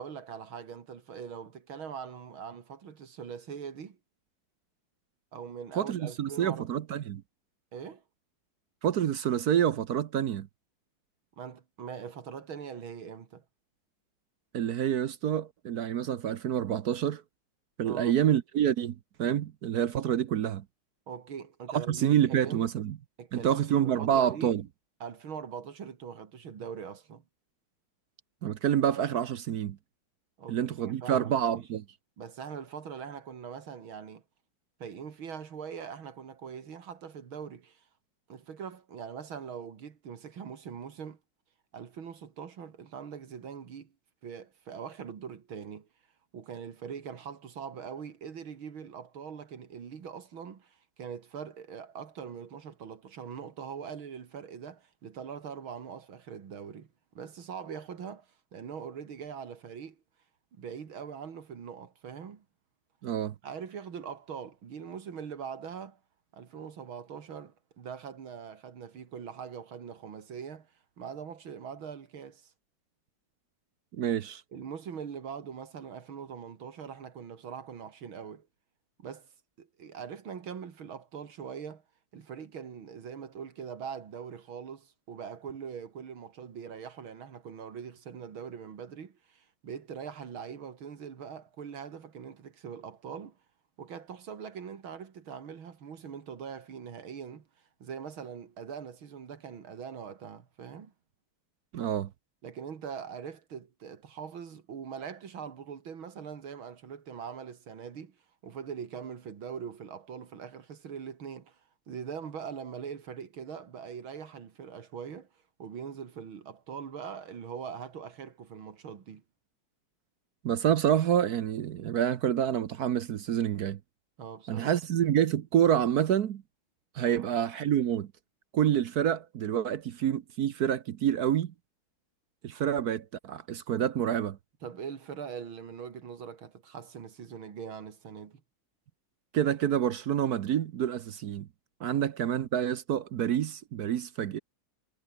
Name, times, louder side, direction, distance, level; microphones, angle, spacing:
voice 1, 0.0-4.0 5.3-6.7 7.7-8.0 11.4-13.4 17.9-18.1 21.1-22.7 23.2-24.5 25.0-27.2 30.4-31.7 32.2-34.2 34.8-37.9 38.3-41.2 41.7-43.9 44.2-45.9 46.3-60.0 60.5-62.4 63.4-66.0 66.3-70.7 71.0-72.5 74.5-78.5 79.0-79.3 79.6-81.8 82.1-93.4 93.8-97.5 97.8-100.9 102.4-108.2 108.4-111.6 111.9-115.3 115.6-119.2 124.2-124.7 127.1-127.3 134.6-138.4 141.9-142.0, right 7 dB, 80° right, 2.8 m, -42 dB
voice 2, 5.8-7.2 8.8-10.5 14.5-17.2 17.8-20.6 21.7-23.0 23.3-24.6 28.4-29.8 30.5-31.8 63.0-63.3 73.9-74.4 101.7-102.1 120.4-123.8 124.5-126.4 126.9-128.1 128.5-131.5 132.4-134.4 139.3-141.5 141.8-144.4, right 10 dB, 60° right, 1.1 m, -27 dB
omnidirectional pair, 2.2 m